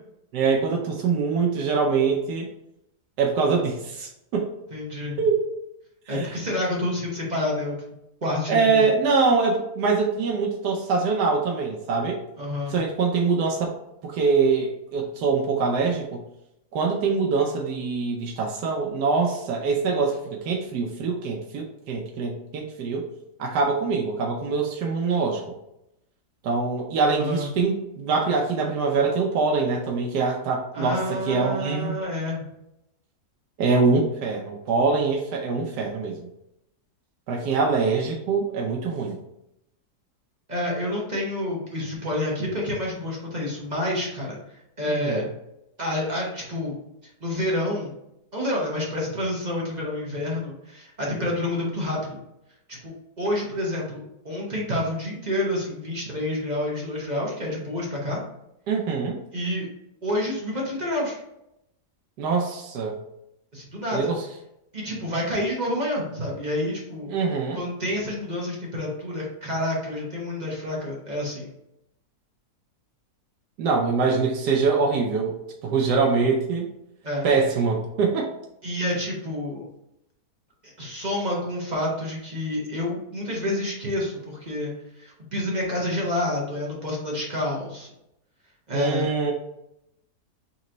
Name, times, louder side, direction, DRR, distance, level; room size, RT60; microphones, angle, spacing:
voice 1, 0.3-2.5 3.2-4.5 5.2-5.4 6.1-6.3 8.5-12.2 12.7-13.7 14.0-16.2 16.7-23.0 23.4-25.4 26.4-31.9 33.6-36.3 37.3-39.2 44.9-45.3 58.7-59.2 62.2-63.0 63.9-64.2 67.1-67.6 73.6-75.4 75.6-76.7 77.2-78.3 88.7-89.3, right 4 dB, 85° right, -1 dB, 1.3 m, -24 dB
voice 2, 4.7-5.2 6.1-7.8 8.2-8.8 12.4-12.8 27.1-27.5 30.7-32.4 40.5-44.4 44.8-45.2 45.8-46.8 47.2-47.9 48.3-52.2 52.7-58.2 59.3-59.7 60.0-61.2 63.5-64.1 64.7-67.1 67.5-71.5 77.0-77.3 78.6-79.7 80.6-87.9 88.7-89.1, left 1 dB, 30° right, -3 dB, 0.9 m, -28 dB
4.2 x 3.0 x 3.8 m, 0.83 s
omnidirectional pair, 1.7 m